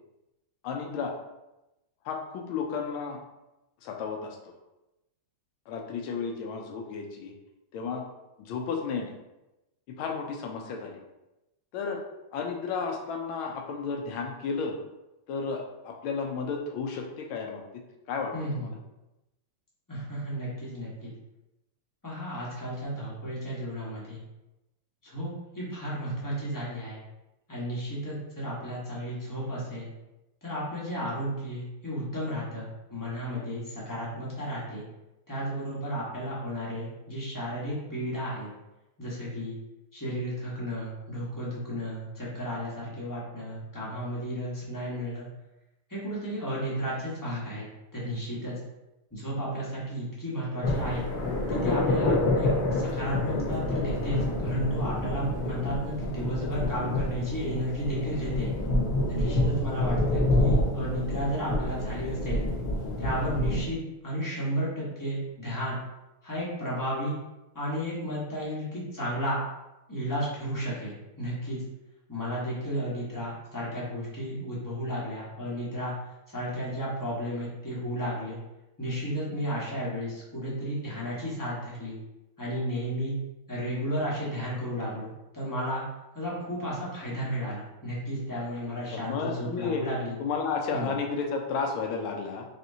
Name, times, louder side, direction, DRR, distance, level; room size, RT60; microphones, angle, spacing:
voice 1, 0.6-1.1 2.0-3.2 3.8-4.5 5.7-7.3 7.7-8.1 8.4-9.1 9.9-11.0 11.7-12.0 12.3-14.8 15.3-17.6 18.1-18.8 88.9-89.8 90.2-92.5, left 5 dB, 75° left, 2 dB, 1.4 m, -32 dB
voice 2, 18.3-18.7 19.9-21.1 22.0-24.2 25.0-27.0 27.5-29.9 30.4-34.8 35.3-38.5 39.0-39.6 39.9-45.3 45.9-47.6 47.9-48.5 49.1-51.1 51.5-58.5 59.1-62.4 63.0-65.8 66.2-67.2 67.5-69.4 69.9-71.6 72.1-75.9 76.3-78.4 78.8-82.0 82.4-83.1 83.5-85.8 86.1-90.2 90.7-90.9, equal, 20° left, -7 dB, 0.6 m, -33 dB
sound 1, 50.6-63.6, left 1 dB, 55° left, 1.2 m, -28 dB
4.2 x 3.3 x 2.7 m, 0.96 s
omnidirectional pair, 2.4 m